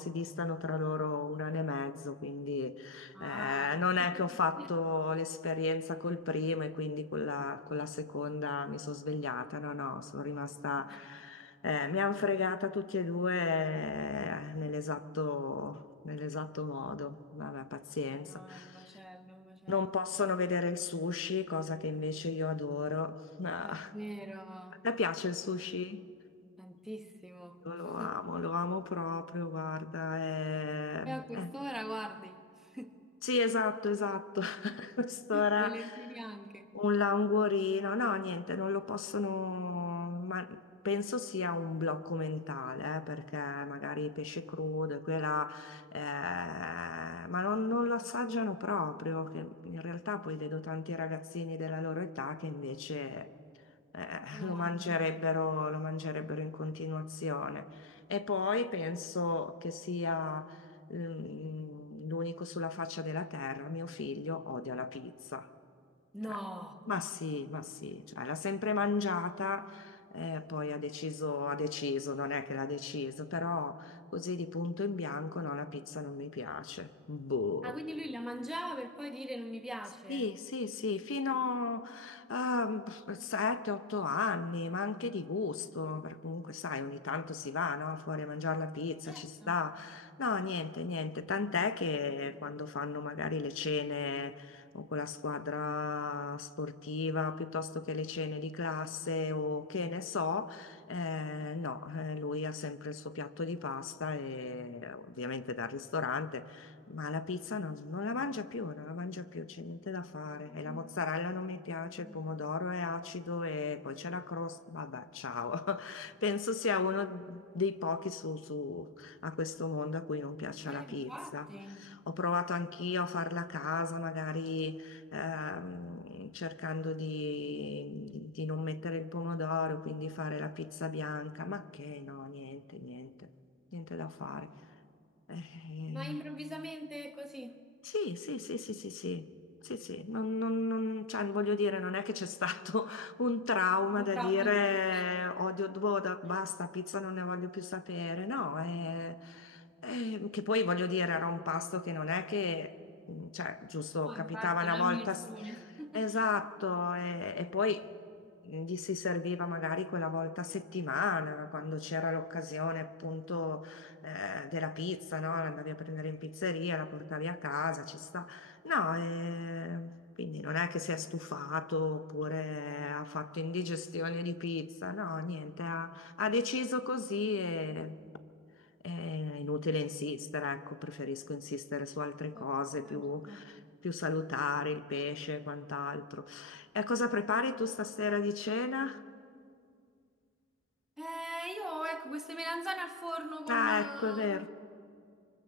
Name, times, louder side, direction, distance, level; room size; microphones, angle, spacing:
voice 1, 0.0-19.0 19.7-23.9 24.8-26.0 27.6-31.5 33.2-35.9 36.7-40.6 40.8-53.3 53.9-60.6 60.9-65.5 66.3-66.4 66.9-77.8 80.1-121.5 121.8-133.1 133.7-134.5 135.3-136.2 137.8-139.3 139.6-152.7 153.1-155.2 155.5-155.6 155.9-157.9 158.4-178.0 178.8-189.0 193.5-194.5, left 4 dB, 85° left, 0.8 m, -34 dB
voice 2, 3.1-3.9 4.1-4.2 4.6-4.7 10.9-11.0 18.1-20.0 23.6-24.8 25.6-25.7 26.6-28.1 31.1-33.0 35.3-36.7 54.3-55.1 66.1-66.8 77.6-80.3 89.1-89.6 110.5-110.9 112.0-112.2 120.7-122.0 135.9-137.6 144.0-144.5 144.9-145.1 154.1-156.0 182.3-182.4 182.8-183.5 191.0-194.5, equal, ahead, 1.2 m, -42 dB
24.5 x 24.5 x 7.2 m
head